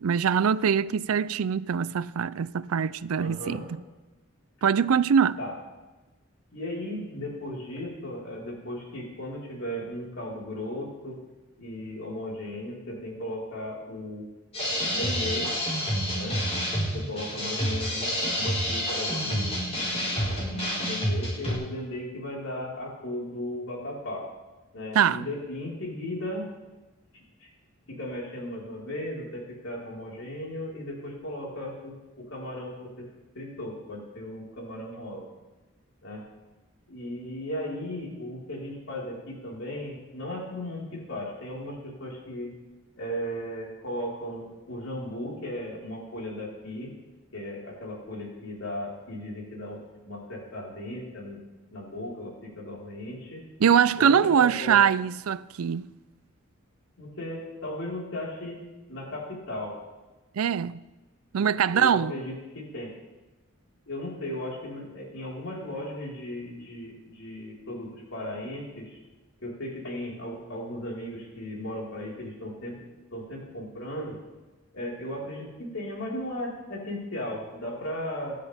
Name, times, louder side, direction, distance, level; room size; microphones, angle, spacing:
voice 1, 0.0-3.8 4.6-5.4 24.9-25.3 53.6-55.9 60.4-60.8 61.3-62.1, right 7 dB, 85° right, 0.4 m, -23 dB
voice 2, 3.2-3.6 5.4-5.5 6.5-11.2 11.6-14.3 14.9-15.5 16.1-16.4 16.9-20.1 20.5-24.2 24.7-26.5 27.1-27.5 27.9-33.0 33.3-35.3 36.0-36.2 36.9-42.5 43.0-46.9 47.3-51.4 51.7-53.4 54.0-54.8 57.0-58.6 58.9-59.7 61.4-62.9 63.9-69.0 69.4-72.7 73.1-74.2 74.7-75.5 75.7-78.4, left 1 dB, 65° left, 4.6 m, -36 dB
sound 1, 14.5-21.5, equal, 30° left, 4.6 m, -28 dB
26.0 x 10.5 x 3.5 m
head